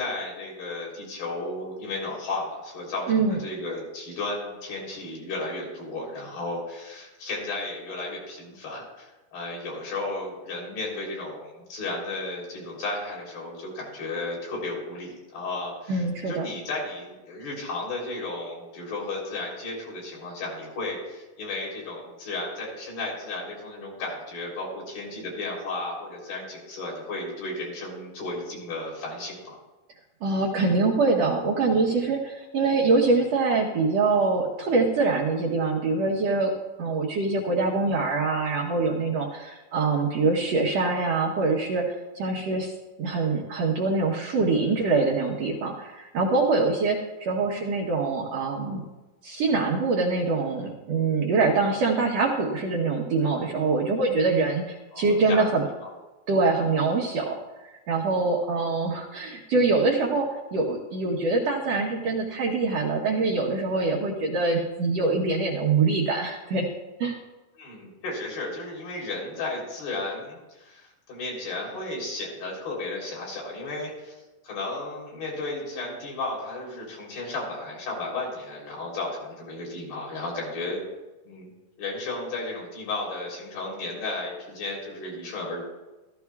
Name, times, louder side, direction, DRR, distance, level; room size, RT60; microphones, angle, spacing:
voice 1, 0.0-29.6 54.9-55.4 55.8-55.9 67.6-80.9 81.3-81.5 81.8-85.6, left 2 dB, 85° left, -3 dB, 5.3 m, -34 dB
voice 2, 3.1-3.4 15.9-16.5 30.2-36.5 36.8-42.7 43.0-48.8 49.2-55.6 56.3-57.4 57.9-66.7 67.0-67.2, right 3 dB, 65° right, -2 dB, 1.7 m, -24 dB
14.0 x 14.0 x 2.3 m, 1.1 s
omnidirectional pair, 4.1 m